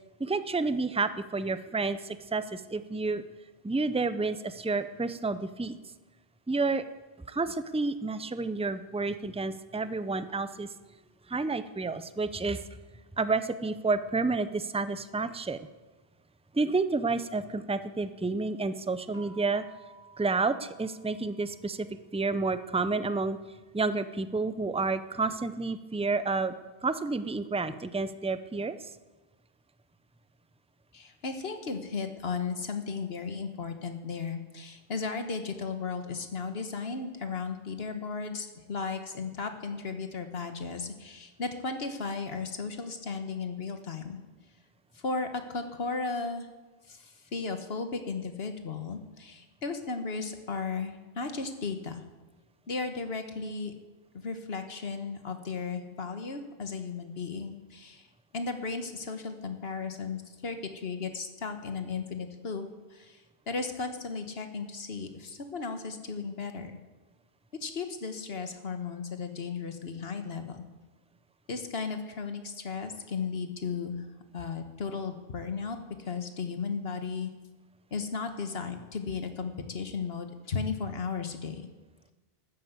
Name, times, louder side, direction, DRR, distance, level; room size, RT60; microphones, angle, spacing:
voice 1, 0.2-3.2 3.6-5.8 6.5-6.8 7.3-10.7 11.3-12.6 13.2-15.7 16.5-19.6 20.2-21.9 22.1-23.4 23.7-26.5 26.8-28.9, right 3 dB, 10° right, 12 dB, 0.5 m, -30 dB
sound 1, 19.1-21.8, right 5 dB, 35° left, 2.2 m, -55 dB
voice 2, 30.9-44.2 44.9-46.5 46.8-52.0 52.7-53.7 54.1-58.1 58.3-62.6 62.9-66.7 67.6-70.6 71.5-74.1 74.3-77.3 77.9-81.7, left 4 dB, 75° left, 7 dB, 1.5 m, -35 dB
14.0 x 12.0 x 8.2 m, 1.2 s
omnidirectional pair, 1.0 m